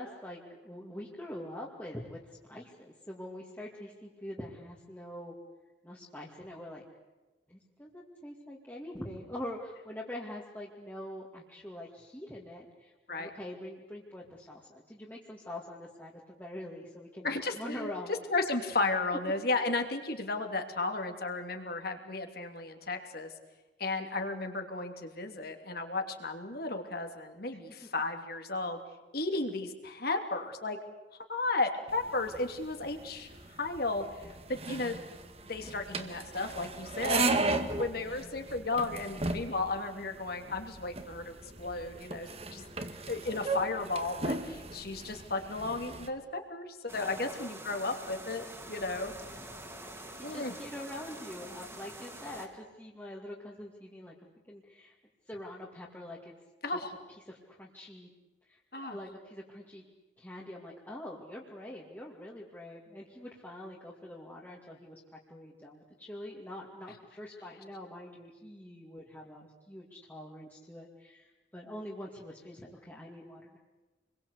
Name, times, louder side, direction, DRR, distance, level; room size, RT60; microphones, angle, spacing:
voice 1, 0.0-5.3 5.8-6.8 7.5-18.1 27.5-27.6 47.0-47.3 49.9-54.1 54.5-54.9 55.3-56.3 57.3-58.1 58.4-59.9 60.2-73.6, left 1 dB, 10° left, -4 dB, 2.5 m, -44 dB
voice 2, 17.2-17.9 18.3-23.3 23.8-28.8 29.1-30.8 31.3-34.1 34.5-35.0 35.4-42.6 43.1-49.1 50.2-50.6 56.6-56.9 58.7-59.0, left 3 dB, 55° left, 5 dB, 2.9 m, -34 dB
sound 1, 31.9-46.1, right 3 dB, 35° right, 1.9 m, -36 dB
sound 2, 46.9-52.5, right 1 dB, 15° right, 2.9 m, -46 dB
28.5 x 22.5 x 8.3 m, 1.2 s
head